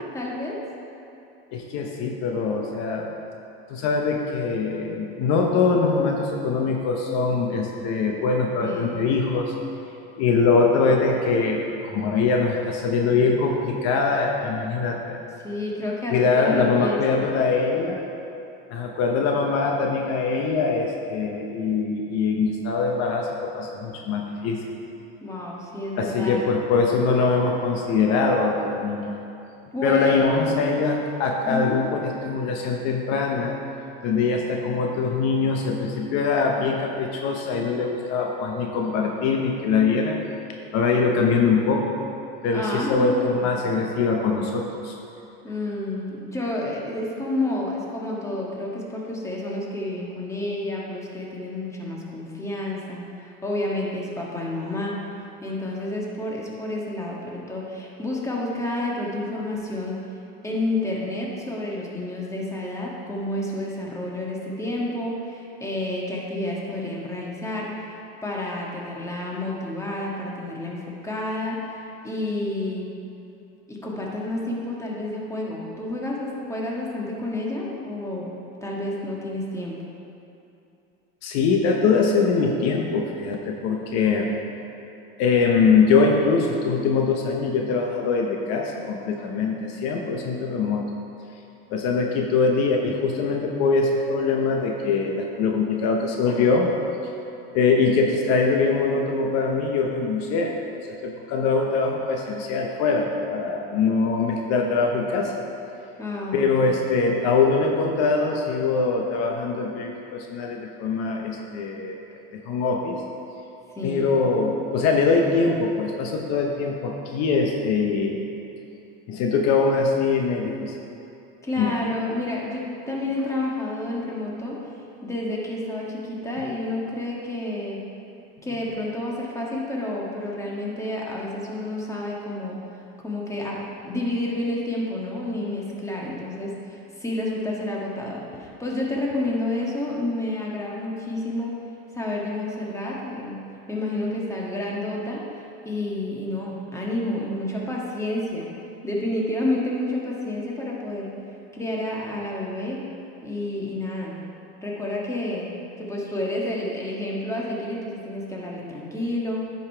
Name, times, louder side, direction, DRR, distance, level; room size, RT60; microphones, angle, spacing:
voice 1, 0.1-0.6 8.6-9.1 15.4-17.0 25.2-26.4 29.7-30.5 31.4-31.8 42.5-43.5 45.4-54.9 55.4-60.0 60.4-67.7 68.2-72.9 73.7-78.3 78.6-79.8 106.0-106.8 113.7-114.1 121.4-124.6 125.0-127.8 128.4-132.6 133.0-133.6 133.8-141.6 141.9-143.4 143.7-145.2 145.6-148.5 148.8-151.1 151.5-152.9 153.2-154.2 154.6-155.5 155.8-159.5, left 1 dB, 10° left, -3 dB, 1.6 m, -29 dB
voice 2, 1.5-3.1 3.7-9.5 10.2-15.2 16.1-18.1 18.7-24.6 26.0-29.1 29.8-33.6 34.0-40.2 40.7-42.0 42.4-45.0 81.2-84.3 85.2-90.8 91.7-96.7 97.5-100.5 100.9-105.3 106.3-112.0 112.3-113.0 113.8-118.2 119.1-120.7 121.6-121.7, left 4 dB, 60° left, 1 dB, 0.9 m, -23 dB
10.0 x 5.5 x 4.5 m, 2.8 s
supercardioid pair, 110°, 30 cm